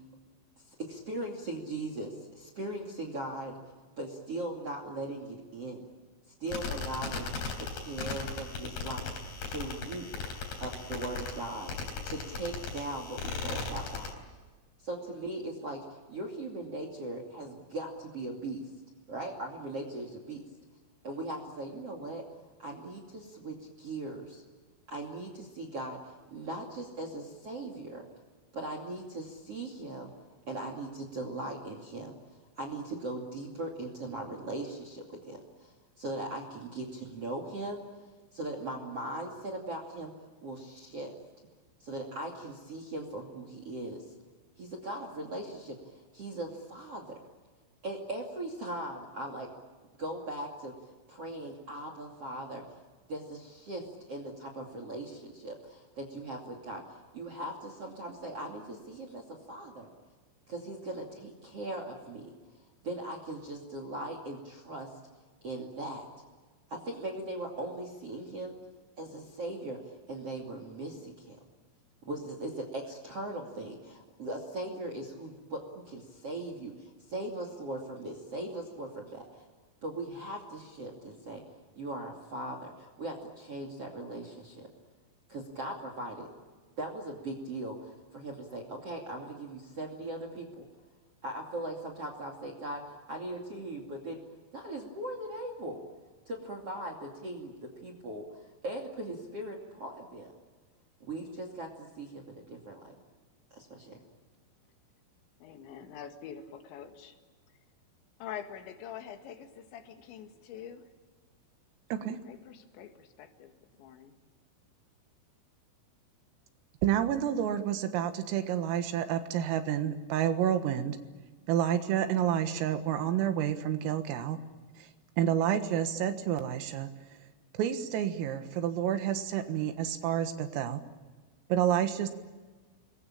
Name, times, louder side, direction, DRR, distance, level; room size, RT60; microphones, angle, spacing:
voice 1, 0.8-3.6 4.0-5.9 6.4-9.1 9.5-10.3 10.6-14.2 14.8-18.7 19.1-20.4 21.0-22.2 22.6-24.4 24.9-28.0 28.5-30.1 30.5-38.0 38.3-40.1 40.4-41.1 41.8-44.1 44.6-47.2 47.8-49.5 50.0-50.7 51.1-52.6 53.1-59.9 60.5-62.3 62.8-64.9 65.4-66.0 66.7-68.5 69.0-71.4 72.0-76.7 77.1-79.4 79.8-81.4 81.7-84.7 85.3-86.3 86.8-90.7 91.2-94.2 94.5-95.8 96.3-100.3 101.1-102.9 103.5-104.0, right 1 dB, 40° right, 4 dB, 2.7 m, -39 dB
sound 1, 6.5-14.1, left 4 dB, 50° left, 5.4 m, -38 dB
voice 2, 105.4-107.2 108.2-110.8 112.3-113.5 113.8-114.1, left 9 dB, 65° left, 6 dB, 3.9 m, -45 dB
voice 3, 116.8-121.0 121.5-124.4 124.8-124.9 125.2-126.9 127.5-130.8 131.5-132.1, right 10 dB, 85° right, 8 dB, 4.1 m, -29 dB
29.0 x 22.0 x 8.8 m, 1.4 s
omnidirectional pair, 6.0 m